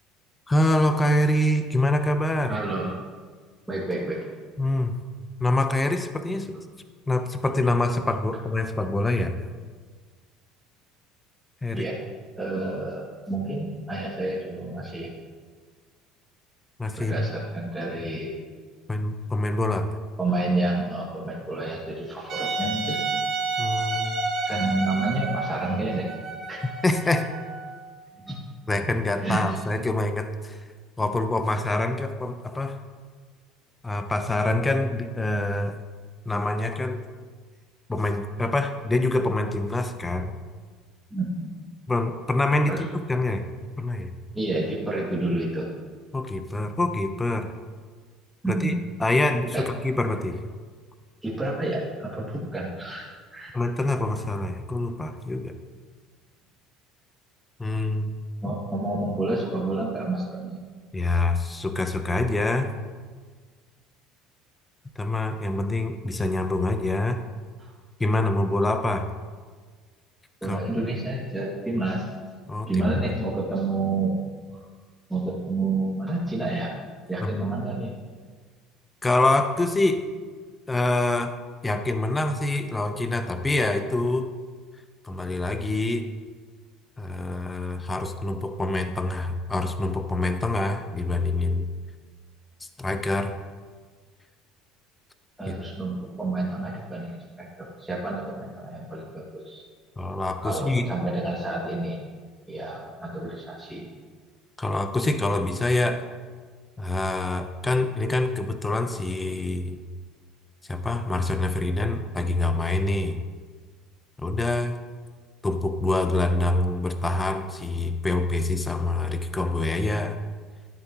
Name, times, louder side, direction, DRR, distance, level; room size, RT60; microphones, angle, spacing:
voice 1, 0.5-2.6 4.6-5.0 5.4-6.6 7.1-9.3 11.6-11.9 16.8-17.3 18.9-19.9 23.6-24.2 26.8-27.3 28.7-30.6 31.0-32.8 33.8-35.8 36.3-37.0 37.9-40.4 41.9-43.5 43.8-44.1 46.1-47.5 48.5-48.7 49.0-50.4 53.5-55.6 57.6-58.2 60.9-62.7 65.0-67.2 68.0-69.1 70.4-70.6 72.5-73.1 77.2-77.6 79.0-80.0 80.7-81.3 81.6-84.3 85.0-86.0 87.0-91.7 92.8-93.3 95.5-95.6 100.0-100.9 104.6-106.0 106.8-109.8 110.7-113.2 114.2-114.8 115.4-120.2, left 2 dB, 15° left, 8 dB, 0.9 m, -25 dB
voice 2, 2.5-2.9 3.7-4.3 11.7-12.0 12.3-15.2 17.0-18.3 20.2-23.0 24.5-26.1 26.5-26.6 28.3-28.4 29.2-29.6 41.1-41.5 42.7-42.8 44.3-45.7 48.4-48.8 49.5-49.7 51.2-53.6 58.4-60.6 67.6-67.7 70.4-72.1 72.7-74.2 75.1-76.7 77.1-78.0 95.4-99.6 100.4-102.0 102.5-103.9, right 2 dB, 10° right, -6 dB, 2.4 m, -29 dB
Wind instrument woodwind instrument, 22.3-27.9, right 3 dB, 50° right, 2.8 m, -30 dB
11.5 x 10.0 x 3.1 m, 1.5 s
supercardioid pair, 100°, 0 cm